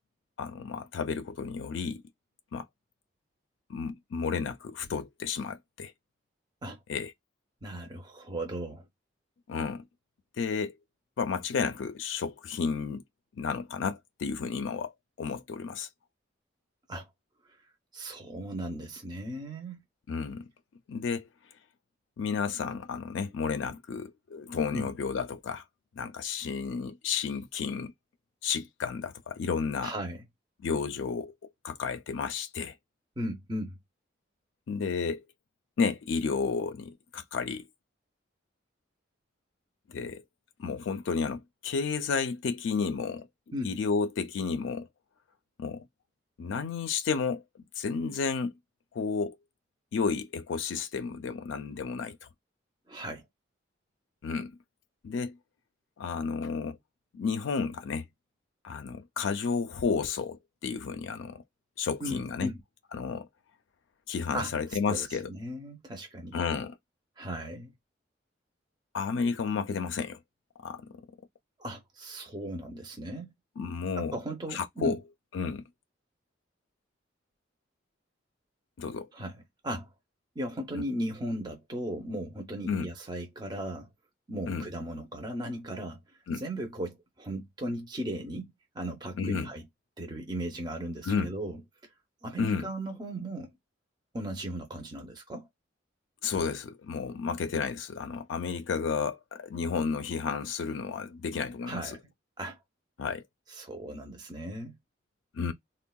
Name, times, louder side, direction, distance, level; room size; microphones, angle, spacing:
voice 1, 0.4-2.0 2.5-2.7 3.7-5.9 6.9-7.1 9.5-9.8 10.4-10.7 11.2-13.0 13.4-14.9 15.2-15.9 20.1-20.5 20.9-21.3 22.2-25.6 25.9-27.9 28.4-29.9 30.6-31.3 31.6-32.7 34.7-35.3 35.8-37.7 39.9-40.2 40.6-43.3 43.6-44.9 45.6-45.8 46.4-47.4 47.8-48.5 48.9-49.4 49.9-52.2 54.2-54.6 55.0-55.4 56.0-56.8 57.1-58.1 58.6-61.4 61.8-62.5 62.9-63.3 64.1-65.3 66.3-66.8 68.9-70.2 70.6-70.9 73.6-74.1 74.5-75.0 75.3-75.6 78.8-79.1 80.7-80.8 82.7-82.9 84.5-84.7 86.3-86.4 89.2-89.5 91.0-91.3 92.4-92.7 96.2-102.0 103.0-103.2 105.3-105.5, left 5 dB, 80° left, 0.4 m, -32 dB
voice 2, 7.6-8.8 16.9-17.1 17.9-19.8 24.7-24.9 29.8-30.2 33.2-33.8 43.5-43.7 52.9-53.2 62.0-62.6 64.3-66.3 67.2-67.7 71.6-73.3 74.0-74.9 79.1-79.4 79.6-79.9 80.4-83.9 84.3-86.0 86.4-89.6 90.0-91.6 92.2-93.5 94.1-95.5 101.6-102.0 102.4-102.6 103.5-104.8, right 1 dB, 20° right, 0.5 m, -37 dB
3.5 x 2.1 x 2.2 m
head